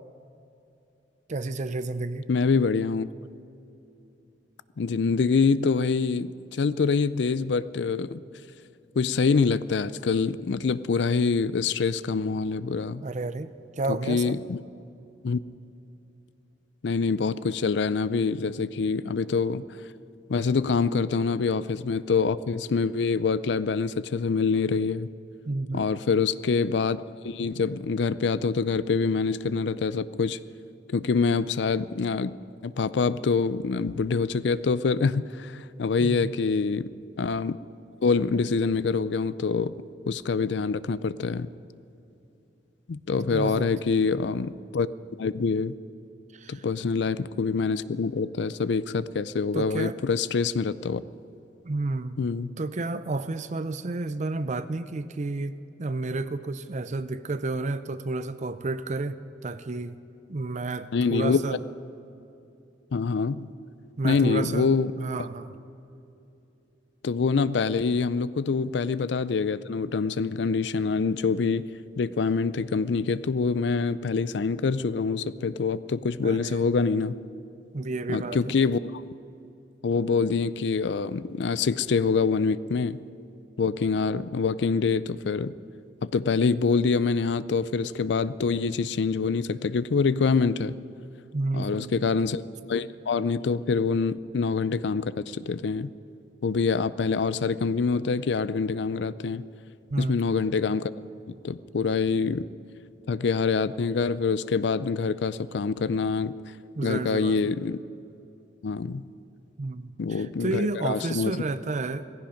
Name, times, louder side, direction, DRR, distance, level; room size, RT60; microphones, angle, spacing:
voice 1, 1.3-2.3 13.0-14.4 25.5-25.9 36.0-36.4 43.3-43.7 46.3-46.6 49.5-50.0 51.6-52.3 52.6-60.0 60.3-61.6 64.0-64.7 65.0-65.5 76.2-76.7 77.7-78.5 91.3-92.1 99.9-100.2 106.8-107.4 109.6-109.9 110.4-112.1, right 2 dB, 40° right, 13 dB, 0.6 m, -31 dB
voice 2, 2.3-3.1 4.8-8.2 9.0-13.0 13.9-14.6 15.2-15.4 16.8-19.6 20.3-25.1 25.7-27.0 27.2-30.4 30.9-32.3 32.6-36.9 37.2-37.6 38.0-39.7 40.1-41.5 42.9-44.9 45.2-45.7 46.5-51.0 52.2-52.5 60.9-61.4 62.9-63.5 64.0-64.9 67.0-71.7 72.0-77.2 78.1-79.0 79.8-83.0 83.6-85.5 86.1-90.8 91.5-92.4 92.7-95.9 96.4-99.4 100.0-100.9 101.4-102.5 103.1-106.3 106.8-107.8 108.6-109.1 110.0-111.4, left 4 dB, 70° left, 16 dB, 0.4 m, -25 dB
17.5 x 15.5 x 5.1 m, 2.8 s
head